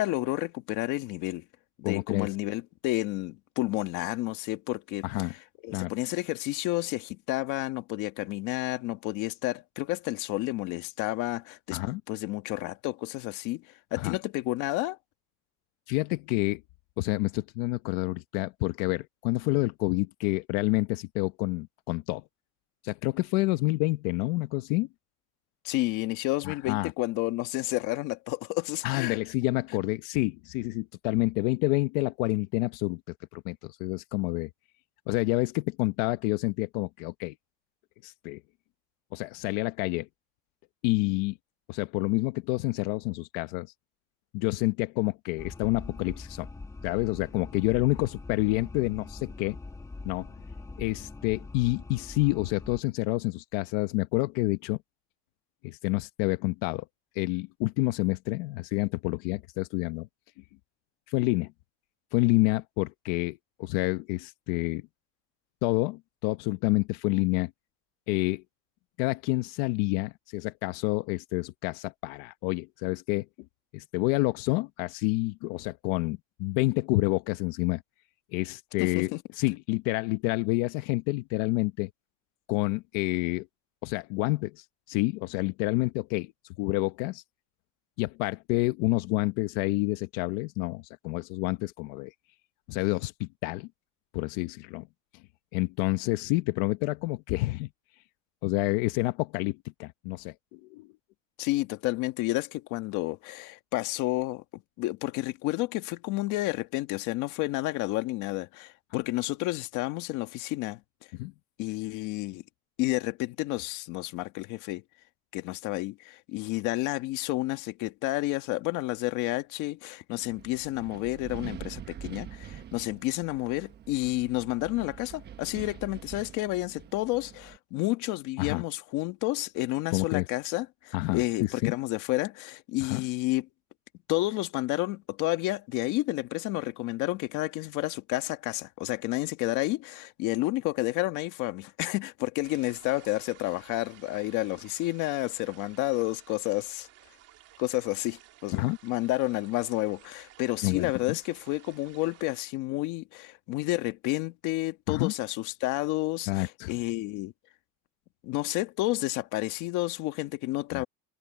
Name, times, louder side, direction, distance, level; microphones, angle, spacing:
voice 1, 0.0-1.4 1.8-5.4 5.6-11.8 12.1-15.0 25.6-29.2 78.8-79.2 101.4-104.4 104.8-110.8 111.6-112.4 112.8-114.8 115.3-133.5 134.1-146.9 147.6-157.3 158.2-160.8, left 18 dB, 60° left, 1.6 m, -30 dB
voice 2, 1.8-2.3 5.0-5.3 5.7-5.9 11.7-12.0 14.0-14.2 15.9-16.6 17.0-22.2 22.8-24.9 26.4-26.9 28.8-33.0 33.3-34.5 35.1-37.3 38.0-38.4 39.1-40.1 40.8-41.3 41.7-43.7 44.3-46.5 46.8-49.6 50.0-50.3 50.8-54.8 55.6-56.8 57.1-60.1 61.1-61.5 62.1-64.8 65.6-67.5 68.1-68.4 69.0-73.2 73.7-77.8 78.3-79.1 79.4-81.9 82.5-83.5 83.8-86.3 86.6-87.2 88.0-92.1 92.7-93.7 94.1-94.9 95.5-97.7 98.4-100.9 108.9-109.0 111.1-111.3 128.4-128.6 129.9-130.2 130.9-131.2 131.6-131.8 132.9-133.0 148.5-148.8 150.6-151.2 154.9-155.1 156.3-156.7 160.7-160.8, left 20 dB, 85° left, 1.2 m, -28 dB
sound 1, 45.4-52.8, left 3 dB, 10° left, 2.1 m, -43 dB
Wind, 120.2-127.6, right 9 dB, 30° right, 1.2 m, -45 dB
sound 2, 142.4-152.4, right 14 dB, 45° right, 3.4 m, -55 dB
cardioid pair, 170°, 34 cm